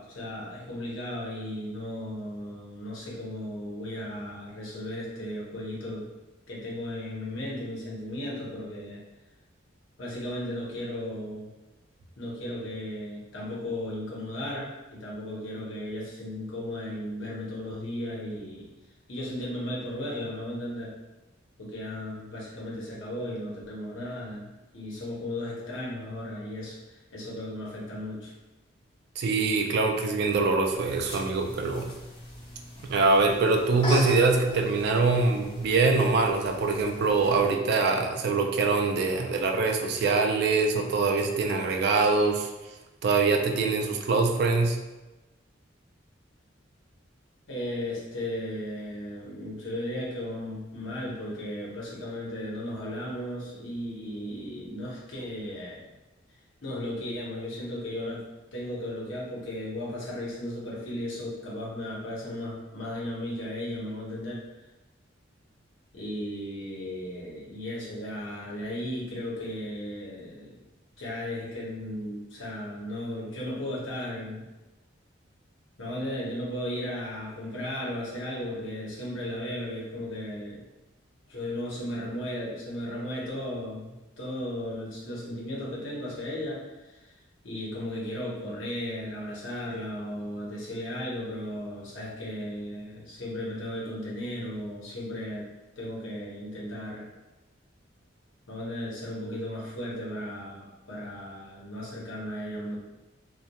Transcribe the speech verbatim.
O sea, es complicado y no, no sé cómo voy a resolver este jueguito que tengo en mi mente y mis sentimientos, porque básicamente no quiero, no quiero que tampoco incomodar y tampoco quiero que ella se sienta incómoda en verme todos los días y, y yo sentirme mal por verla, ¿no me entiendes? Porque ya básicamente se acabó y no tenemos nada y somos como dos extraños ahora y eso, eso creo que me afecta mucho. Sí, claro que es bien doloroso eso, amigo, pero a ver, pero tú consideras que terminaron bien o mal, o sea, por ejemplo, ahorita se bloquearon de, de las redes sociales o todavía se tienen agregados, todavía te tienen sus close friends. Este, yo diría que vamos mal porque básicamente no nos hablamos y no es que no bloqueamos, yo siento que yo la tengo que bloquear porque voy a pasar revisando su perfil y eso capaz me va a hacer más, más daño a mí que a ella, me voy a entender. Y, y eso, ya de ahí creo que ya es que, o sea, no, yo no puedo estar, no, yo no puedo ir a comprar o a hacer algo porque siempre la veo y es como que yo de nuevo se me remueve, se me remueve todo, todos los, los sentimientos que tengo hacia ella y como que quiero correr, abrazarla o decirle algo, pero sabes que siempre me tengo que contener o siempre tengo que intentar, vamos a tener que ser un poquito más fuerte para, para no acercarme a ella, ¿no?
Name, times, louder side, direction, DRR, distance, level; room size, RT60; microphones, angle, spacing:
voice 1, 0.0-6.1 6.5-9.0 10.0-11.5 12.2-18.7 19.1-20.9 21.6-28.3 47.5-55.8 56.6-58.2 58.5-64.4 65.9-70.6 71.0-74.5 75.8-80.6 81.3-87.1 87.4-95.5 95.8-97.1 98.5-102.8, left 1 dB, 85° left, -5 dB, 0.8 m, -35 dB
voice 2, 29.2-31.9 32.9-42.5 43.0-44.8, right 3 dB, 60° right, 4 dB, 0.3 m, -24 dB
sound 1, 30.7-37.5, left 1 dB, 30° left, 0.7 m, -38 dB
2.8 x 2.2 x 2.2 m, 1.1 s
head